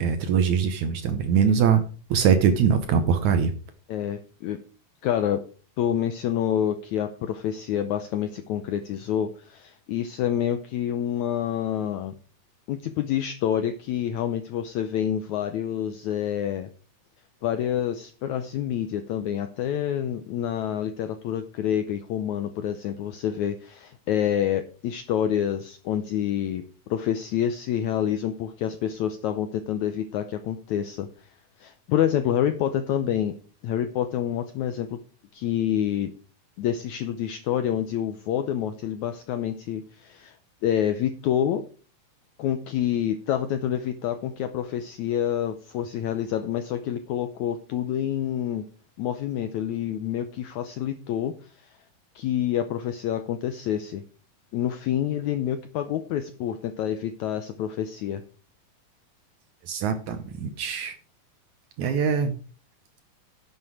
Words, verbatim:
é, trilogias de filmes também. Menos a, o sete, oito e nove, que é uma porcaria. É, cara, tu mencionou que a profecia basicamente se concretizou. E isso é meio que uma, um tipo de história que realmente você vê em vários, é, várias pedaços de mídia também. Até na literatura grega e romana, por exemplo, você vê é, histórias onde profecias se realizam porque as pessoas estavam tentando evitar que aconteça. Por exemplo, Harry Potter também. Harry Potter é um ótimo exemplo que, desse estilo de história onde o Voldemort ele basicamente é, evitou com que estava tentando evitar com que a profecia fosse realizada, mas só que ele colocou tudo em movimento, ele meio que facilitou que a profecia acontecesse. E no fim, ele meio que pagou o preço por tentar evitar essa profecia. Exatamente. E aí é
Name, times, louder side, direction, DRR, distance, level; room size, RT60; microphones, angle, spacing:
voice 1, 0.0-1.8 2.1-3.5 59.7-60.9 61.8-62.3, right 7 dB, 70° right, 9 dB, 1.9 m, -22 dB
voice 2, 3.9-4.6 5.0-5.4 5.8-12.1 12.7-16.7 17.4-31.3 31.6-33.3 33.6-35.0 35.3-36.1 36.6-40.4 40.6-41.6 42.4-48.7 49.0-51.7 52.2-54.0 54.5-58.2, left 10 dB, 85° left, 9 dB, 1.7 m, -27 dB
11.0 x 7.9 x 4.7 m, 0.39 s
omnidirectional pair, 4.2 m